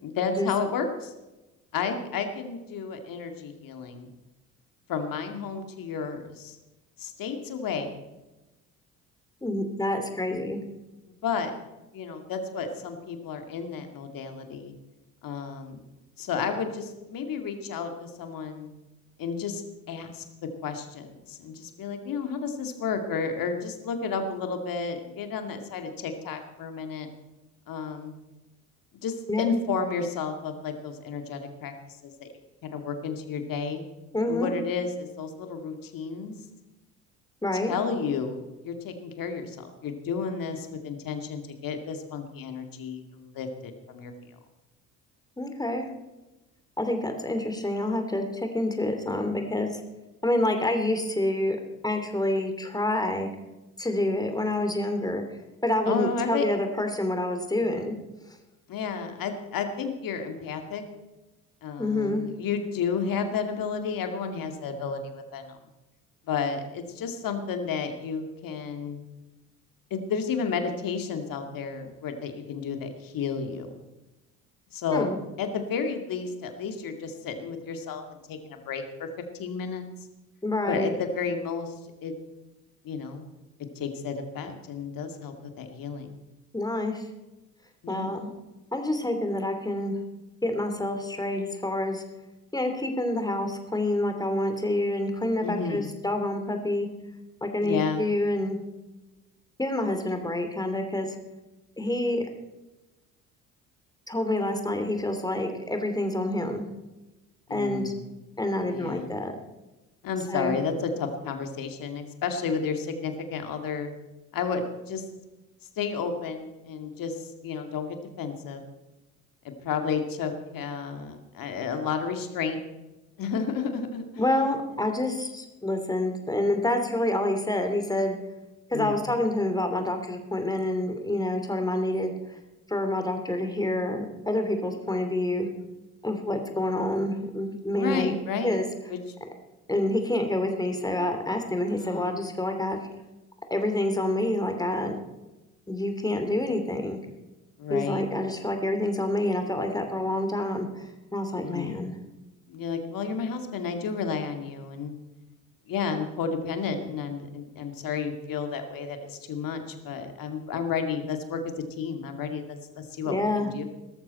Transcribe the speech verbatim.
That's how it works. I I can do an energy healing from my home to yours, states away. Mhm, that's crazy. But, you know, that's what some people are in that modality. Um, so I would just maybe reach out to someone and just ask the questions and just be like, you know, how does this work? Or, or just look it up a little bit, get on that side of TikTok for a minute. Um, just Yeah. inform yourself of like those energetic practices that you kind of work into your day. And what it Mhm. is, is those little routines Right. tell you you're taking care of yourself. You're doing this with intention to get this funky energy lifted from your field. Okay. I think that's interesting. I'll have to check into it some because, I mean, like, I used to actually try to do it when I was younger, but I Oh, wouldn't I tell the other bet. person what I was doing. Yeah, I I think you're empathic. Um, Mhm. you do have that ability. Everyone has that ability within them, but it's just something that you can. It, there's even meditations out there where that you can do that heal you. So Hmm. at the very least, at least you're just sitting with yourself and taking a break for fifteen minutes. But at the Right. very most, it you know it takes that effect and does help with that healing. Nice. Yeah. Well, I'm just hoping that I can get myself straight as far as, you know, keeping the house clean like I want to and cleaning up after this Mhm. doggone puppy like I need Yeah. to and giving my husband a break kind of because he told me last night he feels like everything's on him and Mm. and I didn't like Yeah. that. I'm So, sorry, that's a tough conversation, especially with your significant other. I would just stay open and just, you know, don't get defensive. It probably took uh, a, a lot of restraint. well, I just listened and that's really all he said. He said, because I was talking to him about my doctor's appointment and, you know, told him I needed for my doctor to hear other people's point of view of what's going on, m- Right, mainly right. his. Which, And he can't go with me. So I asked him, and he said, "Well, I just feel like I everything's on me. Like I, you can't do anything." He's right. like, "I just feel like everything's on me," and I felt like that for a long time. And I was like, Mm. "Man, You're like, well, you're my husband. I do rely on you. And yeah, I'm codependent, and I'm and I'm sorry you feel that way. That it's too much, but I'm I'm ready. Let's work as a team. I'm ready. Let's let's see what we can yeah." do.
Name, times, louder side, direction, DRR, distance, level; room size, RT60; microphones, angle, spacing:
voice 1, 0.0-1.1 1.7-4.1 4.9-6.6 7.0-8.0 11.2-11.5 11.9-14.7 15.2-15.8 16.2-18.7 19.2-19.6 19.9-20.2 20.6-27.1 27.7-28.1 29.0-31.7 32.0-32.3 32.6-33.8 34.3-36.3 37.7-44.1 55.9-56.5 58.7-60.8 61.6-65.6 66.3-69.0 69.9-73.7 74.7-75.1 75.4-79.1 79.4-79.8 80.7-81.7 82.0-82.1 82.8-83.3 83.8-86.1 87.8-88.1 95.4-95.9 97.6-98.0 107.5-108.0 108.7-109.1 110.0-113.9 114.3-115.1 115.8-118.6 119.4-122.6 123.2-124.6 128.7-129.0 137.7-138.6 138.9-139.0 141.7-142.2 147.6-148.0 151.4-151.9 152.5-154.9 155.7-162.4 162.8-163.6, left 5 dB, 50° left, 6 dB, 2.4 m, -32 dB
voice 2, 9.4-10.6 29.3-29.5 34.1-34.5 37.4-37.8 45.4-45.9 46.8-49.8 50.2-51.6 51.8-53.3 53.8-55.2 55.6-58.0 61.8-62.3 74.9-75.2 80.4-80.9 86.5-87.0 87.9-88.3 88.7-90.0 90.4-92.0 92.5-96.9 97.4-98.6 99.6-101.1 101.8-102.3 104.1-106.7 107.5-107.9 108.4-109.3 110.3-110.5 124.2-128.2 128.7-132.4 132.7-135.5 136.0-138.1 138.4-138.7 139.7-142.8 143.5-145.0 145.7-147.0 147.7-151.9 163.1-163.5, left 1 dB, 10° left, 5 dB, 2.8 m, -27 dB
18.0 x 13.5 x 4.4 m, 1.0 s
figure-of-eight pair, 55°, 42 cm